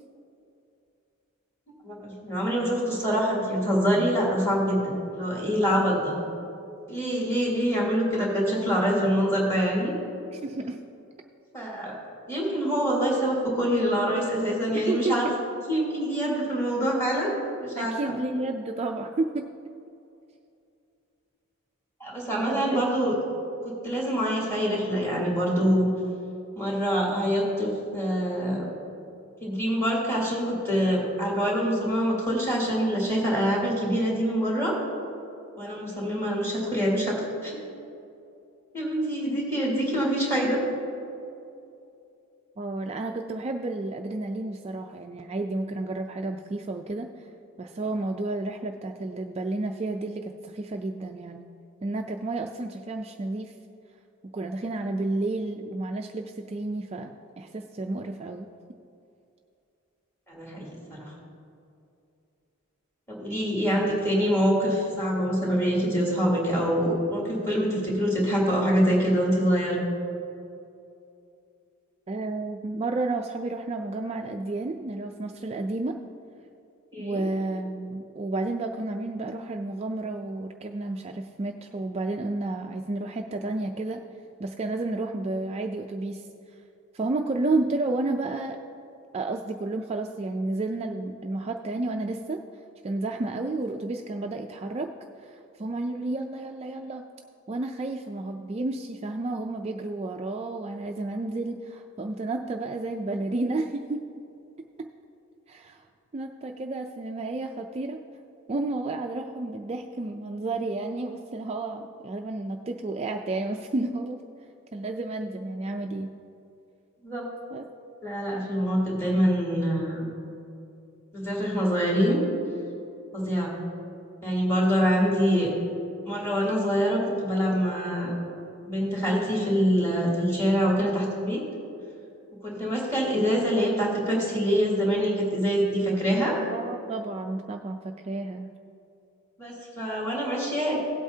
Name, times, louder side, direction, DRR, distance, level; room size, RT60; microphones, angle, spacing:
voice 1, 1.8-6.2 6.9-9.9 11.5-11.9 12.3-15.3 15.7-17.3 17.6-18.2 22.0-23.1 23.6-25.9 26.6-28.7 29.4-34.8 35.6-37.1 37.4-37.6 38.7-40.6 60.3-61.1 63.1-69.8 76.9-77.2 117.0-117.2 118.0-120.1 121.1-122.2 123.1-123.5 124.2-125.5 126.0-128.1 128.6-131.4 132.4-136.4 139.4-140.8, equal, 10° left, -5 dB, 2.7 m, -25 dB
voice 2, 10.3-10.8 14.7-15.3 17.8-19.5 22.5-23.2 42.6-47.3 47.6-51.4 51.8-53.5 54.3-58.5 72.1-76.0 77.0-84.0 84.4-86.3 86.9-88.6 89.1-92.4 92.8-94.9 95.2-97.1 97.5-104.0 104.8-104.9 105.5-105.8 106.1-108.0 108.5-114.2 114.7-116.1 117.5-117.7 136.4-138.5, right 2 dB, 30° right, 3 dB, 0.3 m, -31 dB
17.0 x 8.3 x 2.8 m, 2.6 s
head